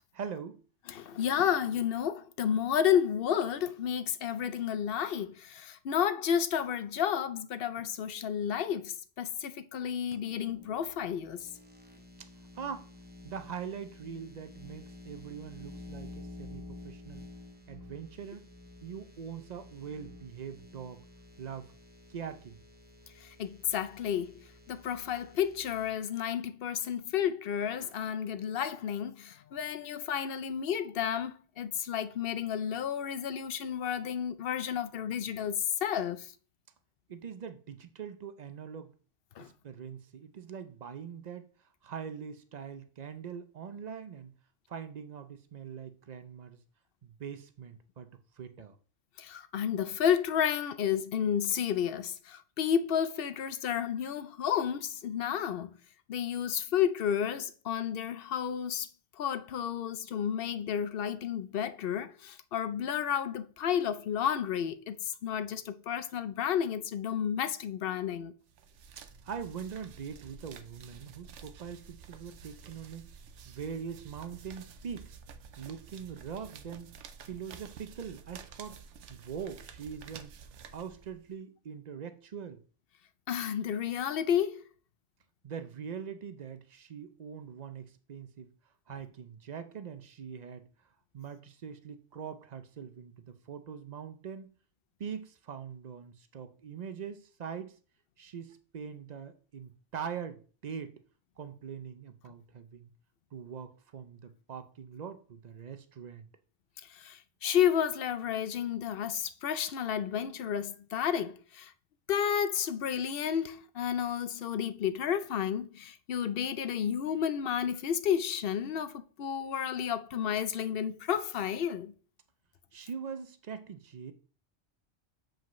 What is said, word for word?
Hello. Yeah, you know, the modern world makes everything a lie. Not just our jobs, but our social lives, specifically dating profiles. Ah, the highlight reel that makes everyone looks like a semi-professional adventurer. You owns a well-behaved dog. Love kayaking. Exactly. The profile picture is ninety percent filters and good lighting. When you finally meet them, it's like meeting a low resolution wording version of their digital self. It is the digital to analog disparity. It is like buying that highly styled candle online and finding out it smell like grandma's basement but wetter. And the filtering is insidious. People filters their new homes now. They use filters on their house photos to make their lighting better or blur out the pile of laundry. It's not just a personal branding, it's a domestic branding. I went on a date with a woman whose profile pictures were taken on a various mountain peaks, looking rugged and philosophical. I thought, whoa, she is an outwardly intellectual. And the reality? The reality that she owned one expensive hiking jacket and she had meticulously cropped herself into the photos mountain peaks found on stock images sites. She spent the entire date complaining about having to walk from the parking lot to the restaurant. She was leveraging the aspirational adventure aesthetic. That's brilliant and also deeply terrifying. You dated a human manifestation of a poorly optimized LinkedIn profile. She was strategy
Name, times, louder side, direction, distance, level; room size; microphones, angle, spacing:
voice 1, 0.1-0.6 12.6-12.9 13.2-17.2 17.7-18.5 18.8-21.0 21.4-21.7 22.1-22.6 37.1-38.9 39.4-41.5 41.8-44.3 44.7-46.6 47.0-48.1 48.4-48.8 69.0-73.1 73.5-75.2 75.6-76.9 77.3-78.8 79.1-80.3 80.7-82.6 85.4-88.5 88.9-90.7 91.1-94.6 95.0-97.8 98.2-100.9 101.4-102.9 103.3-106.3 122.7-124.1, right 7 dB, 50° right, 0.5 m, -42 dB
voice 2, 0.9-11.5 23.2-24.4 24.7-36.3 39.4-39.5 49.2-55.7 56.1-58.9 59.2-68.3 83.3-84.6 106.9-111.7 112.1-121.9, left 9 dB, 60° left, 0.7 m, -31 dB
sound 1, 10.1-25.9, left 2 dB, 10° right, 0.7 m, -51 dB
sound 2, 68.5-81.3, right 6 dB, 85° right, 1.0 m, -51 dB
7.5 x 4.9 x 3.1 m
omnidirectional pair, 1.2 m